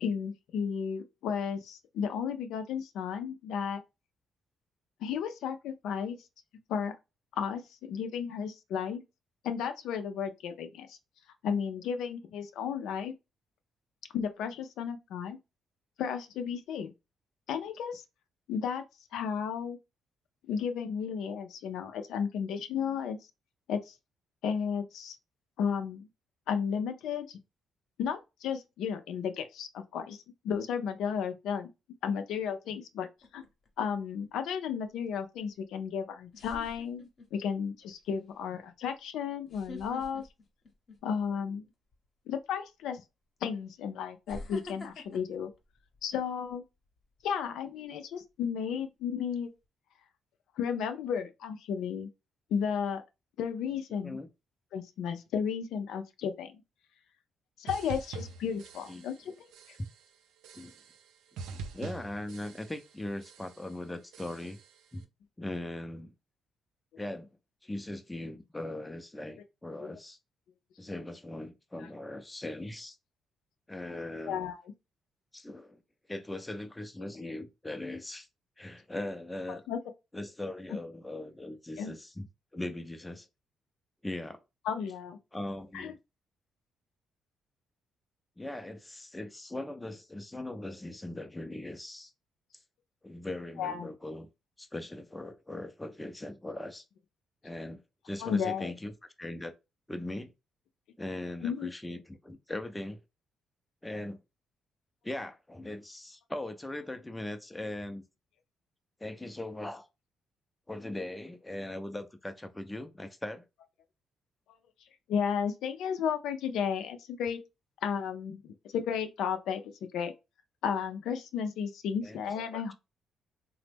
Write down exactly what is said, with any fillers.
if he was the only begotten son, that he was sacrificed for us, giving his life. And that's where the word giving is. I mean, giving his own life, the precious Son of God, for us to be saved. And I guess that's how giving really is. You know, it's unconditional. It's it's it's um unlimited. Not just, you know, in the gifts, of course. Those are material thing- uh, material things, but um other than material things, we can give our time, we can just give our affection, our love, um the priceless things in life that we can actually do. So yeah, I mean, it just made me remember actually the the reason Mhm. Christmas, the reason of giving. So yeah, it's just beautiful, don't you think? Yeah, and uh, I think you're spot on with that story. And yeah, Jesus gave uh, his life for us to save us from, from our sins. And Yeah. it wasn't a Christmas Eve, that is. Uh, uh, the story of, uh, of Yeah. Jesus, baby Jesus. Yeah. Oh yeah. Um, yeah, it's it's one of the it's one of the season that really is very Yeah. memorable, especially for for for kids and for us. And just want to say Correct. thank you for sharing that with me and Mhm. appreciate everything. And yeah, it's oh, it's already thirty minutes and thank you so much for today. And I would love to catch up with you next time. Yes, thank you as well for today. It's a great um it's a great topic. It's a great um Christmassy season, Thank you so and I much.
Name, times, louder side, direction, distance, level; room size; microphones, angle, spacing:
voice 1, 0.0-3.8 5.0-6.2 6.7-7.0 7.4-7.6 7.9-9.0 9.4-11.0 11.4-13.1 14.1-15.4 16.0-16.9 17.5-18.0 18.5-18.8 19.1-19.8 20.5-23.2 23.7-23.9 24.4-25.2 25.6-26.1 26.5-27.4 28.0-31.7 32.0-33.1 33.3-33.4 33.8-40.3 41.0-41.6 42.3-43.0 43.4-45.5 46.0-46.6 47.2-49.5 50.6-52.1 52.5-53.0 53.4-54.2 54.7-56.5 57.6-59.3 59.7-59.8 69.8-70.0 71.8-71.9 74.3-74.6 79.5-79.8 80.7-80.8 81.8-81.9 84.6-85.2 85.7-85.9 93.6-93.9 98.2-98.7 101.4-101.7 115.1-117.4 117.8-119.6 119.9-120.1 120.6-122.7, left 7 dB, 85° left, 0.4 m, -33 dB
sound 1, 33.2-33.7 35.6-35.7 36.3-37.5 37.9-38.2 39.5-41.3 41.7-42.0 43.0-43.1 44.3-46.5 47.0-47.3, left 2 dB, 50° left, 0.8 m, -47 dB
sound 2, 57.7-59.3 59.5-60.0 60.4-61.1 61.4-62.9 63.2-63.7 64.1-64.8, right 4 dB, 90° right, 0.4 m, -45 dB
voice 2, 61.5-64.6 64.9-65.1 65.4-66.1 67.0-67.3 67.6-70.2 70.8-73.0 73.7-74.5 75.3-75.8 76.1-78.3 78.6-79.6 80.1-82.3 82.5-83.3 84.0-84.4 85.3-86.0 88.4-92.1 93.0-94.3 94.6-96.8 97.4-98.9 99.2-99.5 99.9-100.3 101.0-103.0 103.8-104.2 105.0-108.0 109.0-109.9 110.7-113.4 122.0-122.7, left 1 dB, 10° left, 0.5 m, -40 dB
2.9 x 2.0 x 3.3 m
cardioid pair, 90°, 0 cm